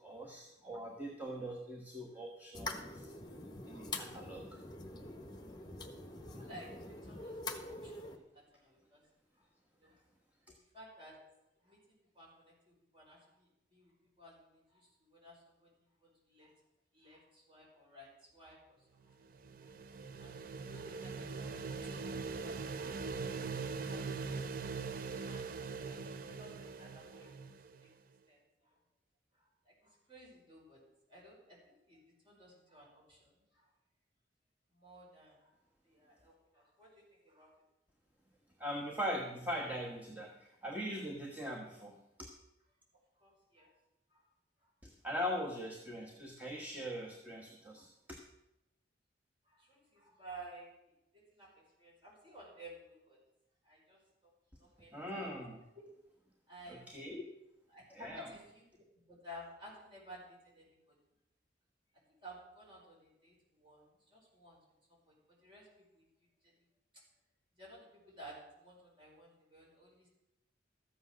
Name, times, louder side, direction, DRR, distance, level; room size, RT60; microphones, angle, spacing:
voice 1, 0.0-3.1 3.7-4.6 38.6-42.3 44.8-47.9 54.9-55.6 56.7-57.2 57.9-58.3, equal, 10° right, -2 dB, 1.2 m, -41 dB
sound 1, 2.5-8.2, left 2 dB, 25° left, 1.1 m, -45 dB
voice 2, 6.1-9.0 9.3-9.5 9.8-10.0 10.7-11.2 11.6-15.7 16.0-16.5 16.9-19.1 19.6-19.7 20.2-23.1 23.9-24.7 25.1-27.9 28.3-28.8 29.3-30.8 31.1-32.0 32.2-33.7 34.7-35.5 35.8-37.5 42.9-43.8 44.1-44.2 44.6-44.7 47.8-47.9 49.4-50.9 51.3-53.2 53.6-54.3 54.6-55.0 56.5-57.2 57.7-60.8 62.1-64.6 64.9-65.7 65.9-66.1 66.4-66.5 66.9-67.0 67.6-70.1, right 1 dB, 30° right, -4 dB, 4.9 m, -56 dB
sound 2, 19.1-27.9, right 4 dB, 55° right, 0.5 m, -42 dB
13.0 x 8.3 x 6.3 m, 0.88 s
head